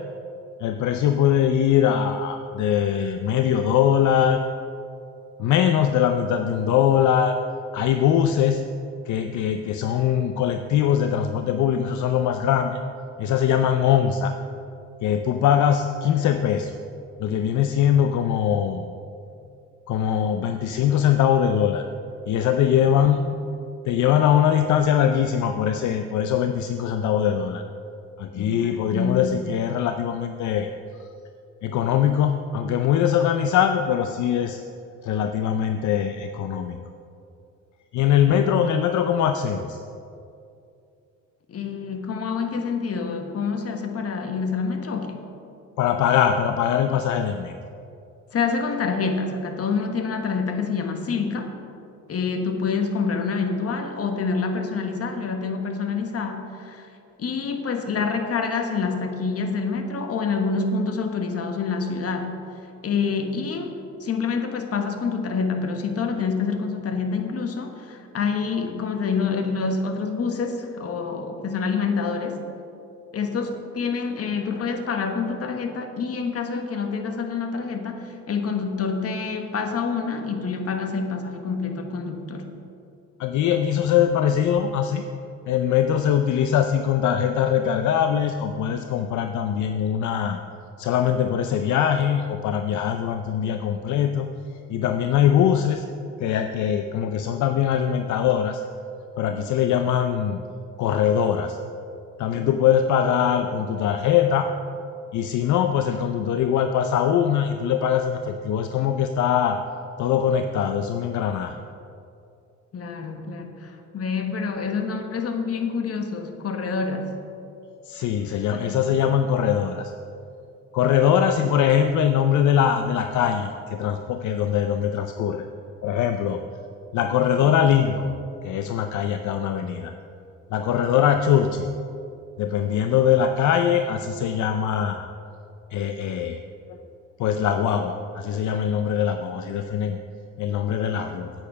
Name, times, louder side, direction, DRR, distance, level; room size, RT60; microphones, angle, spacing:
voice 1, 0.6-4.5 5.4-7.4 7.7-8.6 9.1-12.8 13.2-14.3 15.0-16.7 17.2-18.9 19.9-21.9 22.3-23.2 23.9-27.6 28.2-30.7 31.6-34.6 35.0-36.8 37.9-39.8 45.8-47.6 83.2-85.0 85.5-90.4 90.8-94.3 94.7-95.8 96.2-98.6 99.2-100.4 100.8-101.6 102.2-104.5 105.1-109.6 110.0-111.6 117.8-119.9 120.7-125.5 125.8-126.4 126.9-128.1 128.4-129.9 130.5-131.7 132.4-135.1 135.7-136.4 136.7-136.8 137.2-140.0 140.4-141.3, left 9 dB, 75° left, 7 dB, 0.6 m, -22 dB
voice 2, 28.3-29.3 38.3-38.7 41.5-45.2 48.3-51.5 52.1-56.9 57.2-62.4 62.8-63.7 64.0-72.4 73.1-82.5 112.7-117.1 118.3-118.8 121.3-121.4, left 5 dB, 50° left, 5 dB, 1.3 m, -27 dB
9.0 x 8.4 x 5.7 m, 2.5 s
cardioid pair, 90°, 30 cm